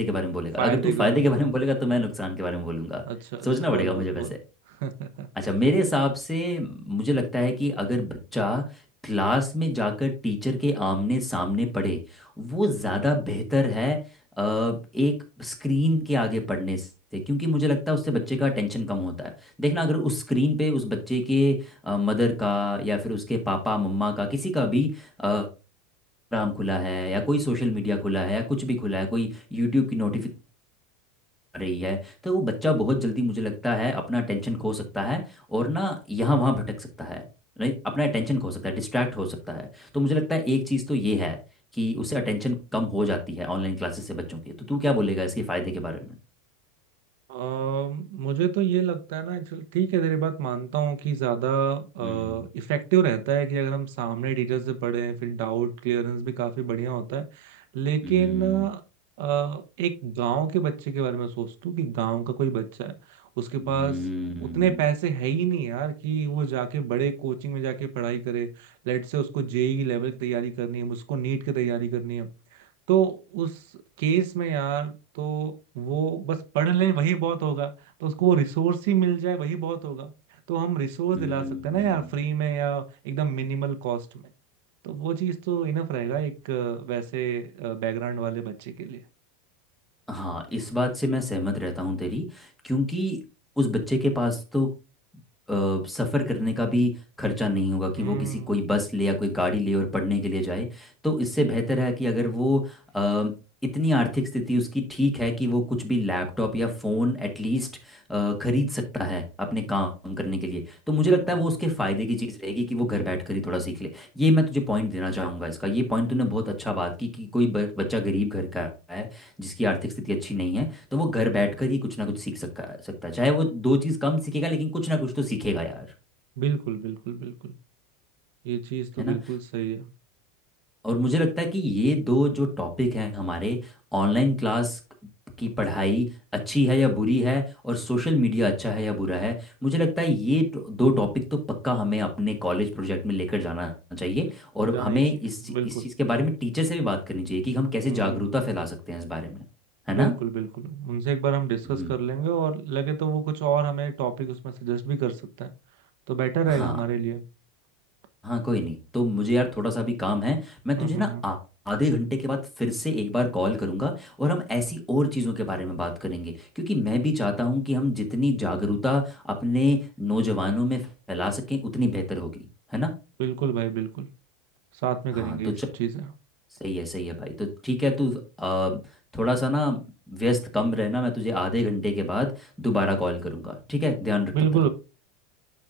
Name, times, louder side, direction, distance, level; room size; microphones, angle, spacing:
voice 1, 0.0-3.0 3.4-4.2 5.3-8.6 9.0-14.0 14.4-16.9 17.1-25.5 26.3-30.3 31.5-35.2 35.5-37.2 37.6-41.4 41.7-44.4 44.7-46.1 52.0-52.4 58.0-58.6 63.6-64.7 81.1-81.9 90.1-93.2 93.6-94.7 95.5-96.9 97.2-103.3 103.6-125.9 129.0-129.1 130.8-134.8 135.4-136.1 136.3-149.4 149.9-150.1 151.7-151.9 156.5-156.7 158.2-161.4 161.6-170.8 171.1-172.4 172.7-172.9 175.1-175.7 176.6-178.8 179.1-184.3, left 1 dB, 5° left, 1.5 m, -26 dB
voice 2, 0.6-1.3 3.1-4.3 4.8-5.3 47.3-58.8 59.2-64.1 64.4-77.7 78.0-80.1 80.5-84.1 84.8-89.0 98.0-98.6 126.4-127.5 128.4-129.9 144.7-145.0 145.5-145.9 147.9-148.4 149.9-155.5 156.1-157.2 160.8-161.2 173.2-174.1 174.8-176.1 184.3-184.7, right 9 dB, 65° right, 1.0 m, -27 dB
11.0 x 4.3 x 2.6 m
supercardioid pair, 165°, 0 cm